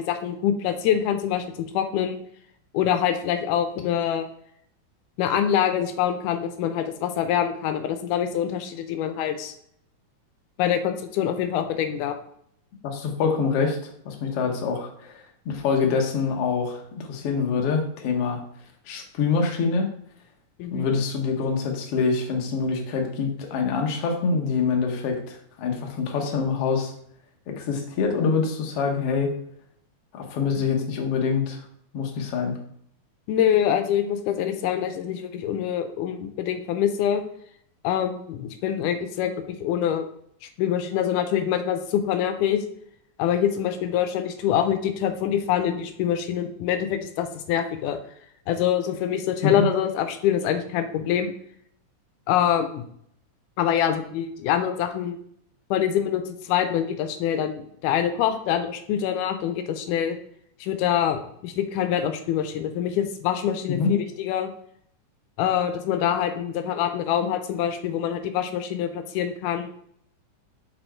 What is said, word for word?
Sachen gut platzieren kann, zum Beispiel zum Trocknen, oder halt vielleicht auch eine, eine Anlage sich bauen kann, dass man halt das Wasser wärmen kann. Aber das sind, glaube ich, so Unterschiede, die man halt bei der Konstruktion auf jeden Fall auch bedenken darf. Da hast du vollkommen recht, was mich da jetzt auch infolgedessen auch interessieren würde, Thema Spülmaschine. Mhm. Würdest du dir grundsätzlich, wenn es eine Möglichkeit gibt, eine anschaffen, die im Endeffekt einfach dann trotzdem im Haus existiert, oder würdest du sagen, hey, vermisse ich jetzt nicht unbedingt, muss nicht sein? Nö, also ich muss ganz ehrlich sagen, dass ich das nicht wirklich ohne, unbedingt vermisse. Ähm, ich bin eigentlich sehr glücklich ohne Spülmaschine. Also natürlich, manchmal ist es super nervig, aber hier zum Beispiel in Deutschland, ich tue auch nicht die Töpfe und die Pfannen in die Spülmaschine. Und im Endeffekt ist das das Nervige. Also so für mich so Teller oder sowas abspülen ist eigentlich kein Problem. Ähm, aber ja, so die, die anderen Sachen, vor allem sind wir nur zu zweit, dann geht das schnell. Dann der eine kocht, der andere spült danach, dann geht das schnell. Ich würde da, ich lege keinen Wert auf Spülmaschine. Für mich ist Waschmaschine mhm. viel wichtiger, äh, dass man da halt einen separaten Raum hat zum Beispiel, wo man halt die Waschmaschine platzieren kann.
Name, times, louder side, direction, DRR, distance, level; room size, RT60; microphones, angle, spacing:
voice 1, 0.0-2.2 2.7-4.3 5.2-9.5 10.6-12.2 20.6-20.9 33.3-37.2 37.8-39.3 39.6-40.1 40.6-42.6 43.2-48.0 48.5-51.3 52.3-52.8 53.6-55.2 55.7-60.2 60.6-64.5 65.4-69.7, left 9 dB, 90° left, 8 dB, 2.2 m, -25 dB
voice 2, 12.8-13.8 14.1-18.4 18.9-19.9 20.7-26.9 27.5-29.3 30.1-31.6 31.9-32.5 49.4-49.7 63.7-63.9, left 5 dB, 60° left, 2 dB, 1.7 m, -25 dB
5.6 x 4.3 x 4.4 m, 0.68 s
omnidirectional pair, 3.6 m